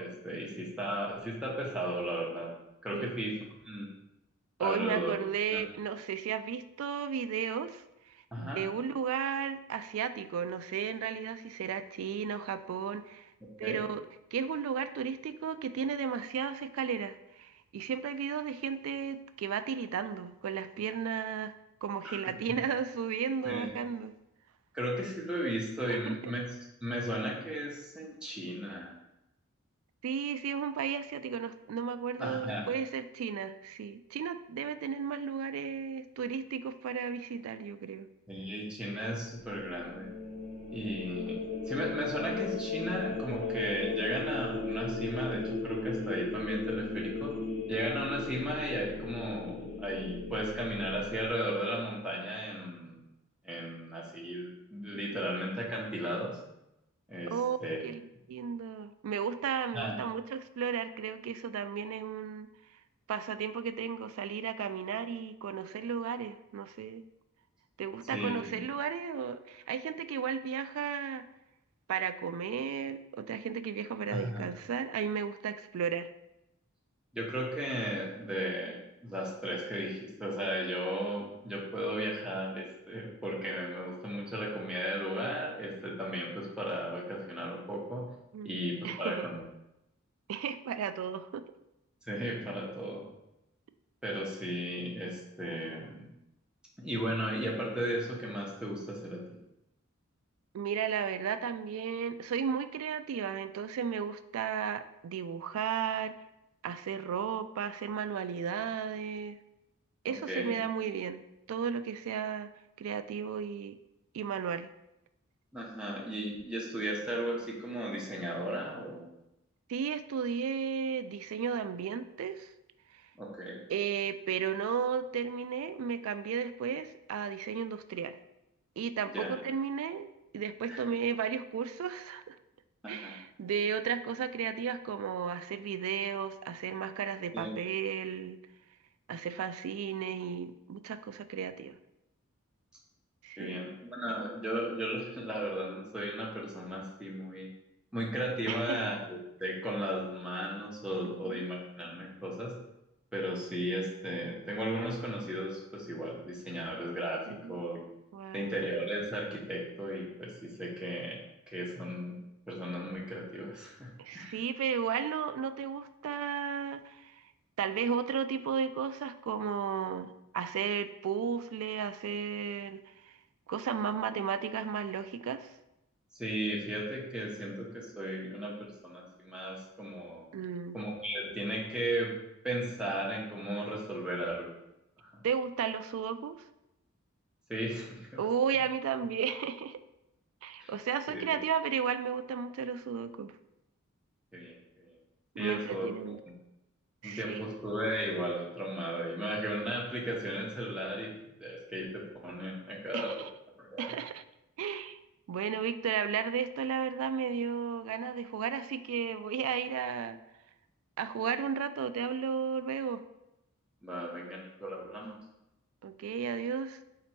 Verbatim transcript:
Este, y sí está, sí está pesado, la verdad. Creo que sí son Hoy me algo. acordé, no sé si has visto videos de Ajá, un lugar asiático, no sé en realidad si será China o Japón, ok. pero que es un lugar turístico que tiene demasiadas escaleras. Y siempre hay videos de gente que va tiritando, con las piernas como gelatina subiendo, Sí. bajando. Creo que sí lo he visto y me, me suena que es en China. Sí, sí, es un país asiático, no, no me acuerdo, puede Ajá. ser China, sí. China debe tener más lugares turísticos para visitar, yo creo. Sí, China es súper grande. Y sí, me, me suena que es China, como que llegan a una cima, de hecho creo que hasta ahí también teleférico, llegan a una cima y ahí como, ahí puedes caminar así alrededor de la montaña en, en así literalmente acantilados. Oh, Este, qué lindo. Me gusta, me gusta ah, mucho explorar, creo que eso también es un pasatiempo que tengo, salir a caminar y conocer lugares, no sé. ¿Te gusta conocer sí, lugares? o- Hay gente que igual viaja para comer, otra gente que viaja para ajá. descansar. A mí me gusta explorar. Yo creo que de las tres que dijiste, o sea, yo, yo puedo viajar, este, porque me gusta mucho la comida del lugar, este, también pues para vacacionar un poco Mm. y pues para comer. Para todo. Sí, para todo. Pero sí, este, y bueno, y aparte de eso, ¿qué más te gusta hacer a ti? Mira, la verdad también soy muy creativa, entonces me gusta dibujar, hacer ropa, hacer manualidades. Eso Ok, se me da muy bien, todo lo que sea creativo y, y manual. ajá, ¿y, y estudiaste algo así como diseñadora o? Sí, estudié diseño de ambientes, Ok, eh, pero no terminé, me cambié después a diseño industrial. Y tampoco ya, terminé, y después tomé varios cursos ajá, de otras cosas creativas como hacer videos, hacer máscaras de sí. papel, hacer fanzines y muchas cosas creativas. Qué bien. Sí. Bueno, yo, yo la verdad no soy una persona así muy, muy creativa, este, con las manos o, o de imaginarme cosas, pero sí, este, tengo algunos conocidos, pues igual, diseñadores gráficos, de Wow. interiores, arquitecto, y pues sí sé que, que son personas muy creativas. Sí, pero igual no, no te gusta tal vez otro tipo de cosas como hacer puzzle, hacer cosas más matemáticas, más lógicas. Sí, fíjate que siento que soy una persona así más como, Mm. como que tiene que pensar en cómo resolver algo. Ajá. ¿Te gustan los sudokus? Sí, sí me Uy, a gusta. mí también. O sea, soy Sí, creativa, pero igual me gustan mucho los sudokus. qué bien, qué bien. Sí, Me el entretienen. Sudoku, un tiempo Sí. estuve igual traumado y me bajé una aplicación en el celular y pues ya es que ahí te ponen a cada rato. Bueno, Víctor, hablar de esto, la verdad, me dio ganas de jugar, así que voy a ir a, a jugar un rato. Te hablo luego. Va, venga, Nicole, hablamos. Ok, adiós.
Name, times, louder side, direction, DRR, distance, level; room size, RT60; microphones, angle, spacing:
voice 1, 0.0-2.5 2.8-3.4 3.6-3.9 4.6-5.1 5.5-5.6 8.3-8.6 13.6-13.8 22.0-22.2 23.4-23.7 24.7-26.5 26.8-28.9 32.2-32.6 38.3-40.1 40.7-41.4 41.7-47.3 47.7-53.0 53.4-56.4 57.1-57.3 57.6-57.8 59.7-59.9 68.1-68.6 74.1-74.5 77.1-88.0 88.4-89.4 92.1-93.0 94.0-96.1 96.8-99.4 110.1-110.6 115.5-119.1 123.1-123.6 129.1-129.3 130.7-130.8 132.8-133.2 137.3-137.5 143.4-147.5 147.9-152.5 153.1-157.8 158.3-161.2 161.5-162.2 162.5-164.4 176.1-180.2 180.7-182.1 182.4-184.5 185.0-185.1 187.5-188.2 190.6-190.7 191.1-191.2 194.3-194.9 195.4-196.3 197.0-201.1 201.4-203.2 203.6-203.9 213.8-215.2, right 1 dB, 5° right, -4 dB, 0.9 m, -36 dB
voice 2, 4.6-7.8 8.4-13.3 13.6-14.0 14.3-21.5 21.8-24.1 25.9-26.2 30.0-38.1 54.9-55.2 57.3-62.5 63.1-67.0 67.8-71.2 71.9-76.1 88.3-88.6 88.8-89.3 90.3-91.4 100.5-106.1 106.6-109.4 110.0-112.5 112.8-113.8 114.1-114.7 119.7-122.5 123.7-128.2 128.8-132.4 132.9-138.4 139.1-141.8 143.2-143.7 148.5-148.9 151.0-151.4 157.3-157.6 158.1-158.6 164.0-167.1 167.6-173.1 173.5-175.5 180.3-180.8 185.2-186.4 188.2-189.8 190.4-193.3 195.4-196.2 197.0-197.6 202.9-203.3 203.8-204.2 204.6-205.0 205.3-210.2 211.0-213.0 215.8-216.8, right 7 dB, 80° right, 12 dB, 0.3 m, -34 dB
sound 1, 39.3-51.3, left 3 dB, 35° left, 0.9 m, -37 dB
4.2 x 2.9 x 4.4 m, 0.88 s
head